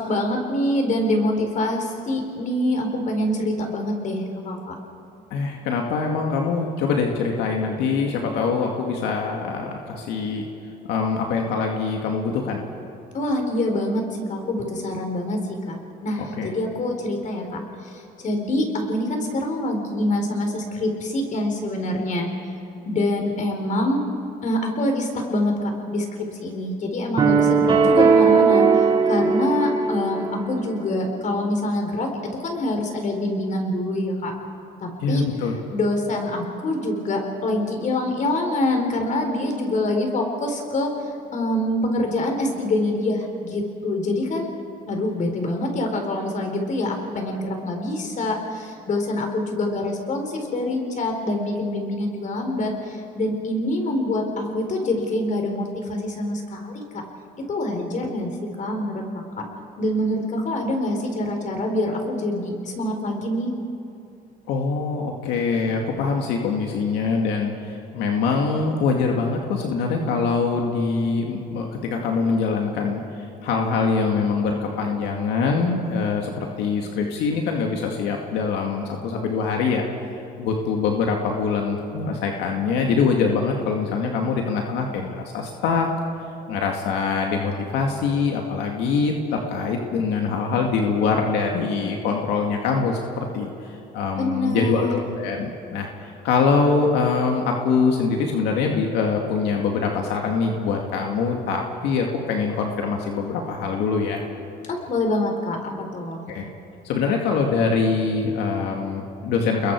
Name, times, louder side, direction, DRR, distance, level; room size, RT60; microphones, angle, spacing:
voice 1, 0.0-4.8 13.1-15.8 16.0-22.3 22.8-24.0 24.4-28.7 29.1-32.1 32.4-34.3 34.8-40.9 41.3-44.5 44.9-56.8 57.5-58.3 58.6-59.2 59.8-63.5 94.2-95.0 104.7-106.2, left 1 dB, 45° left, 3 dB, 4.3 m, -25 dB
voice 2, 5.3-10.4 10.9-12.6 16.4-16.5 35.0-35.5 64.5-79.8 80.4-85.9 86.5-104.2 106.3-106.5 106.8-109.7, left 4 dB, 90° left, 1 dB, 2.2 m, -24 dB
sound 1, 27.2-30.4, right 5 dB, 30° right, 4.8 m, -18 dB
30.0 x 21.5 x 4.8 m, 2.9 s
cardioid pair, 110°, 17 cm